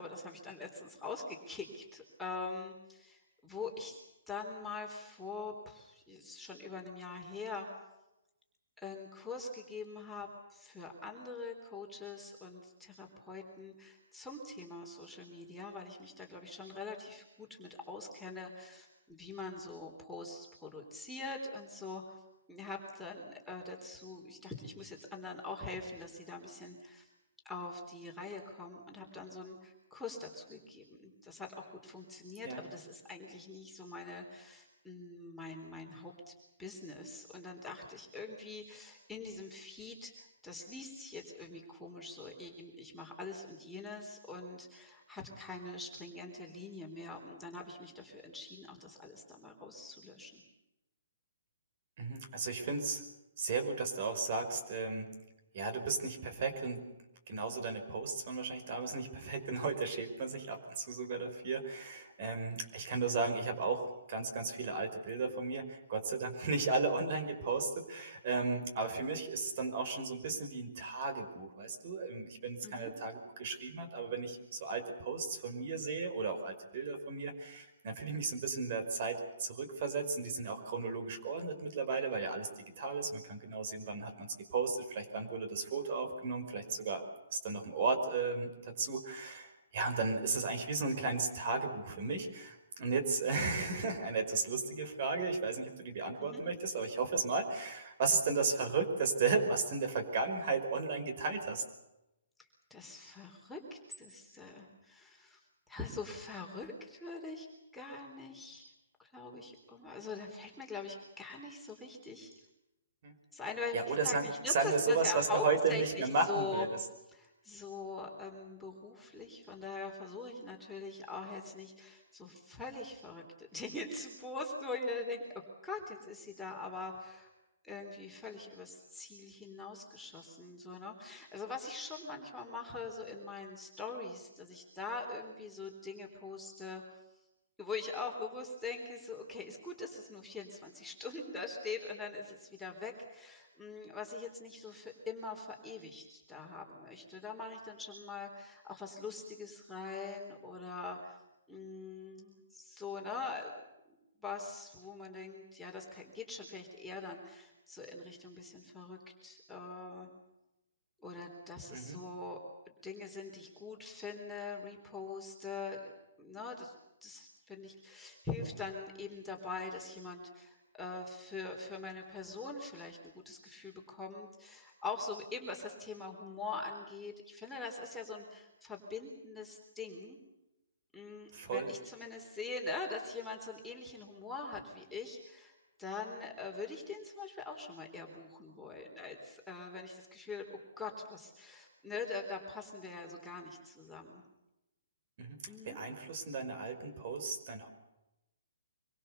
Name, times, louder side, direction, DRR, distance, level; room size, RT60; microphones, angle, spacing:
voice 1, 0.0-4.0 4.3-7.7 8.8-22.2 22.5-27.1 27.5-36.3 36.6-50.4 72.6-72.9 96.2-96.4 102.4-105.4 105.7-107.5 107.7-108.7 109.0-112.3 113.3-116.7 117.1-127.3 127.6-137.0 137.6-151.2 151.5-153.5 153.9-160.1 161.0-162.4 162.8-165.9 166.2-166.7 167.0-180.2 180.9-194.2 195.5-195.8, left 3 dB, 5° left, -2 dB, 3.8 m, -43 dB
voice 2, 52.0-53.0 53.4-55.1 55.5-56.8 57.3-82.5 82.8-87.0 87.3-101.6 113.0-113.1 113.7-114.3 114.5-116.7 161.7-162.0 181.3-181.7 195.2-195.4 195.6-197.7, right 4 dB, 40° right, 8 dB, 5.4 m, -35 dB
26.0 x 23.5 x 6.9 m, 0.90 s
hypercardioid pair, 165°, 0 cm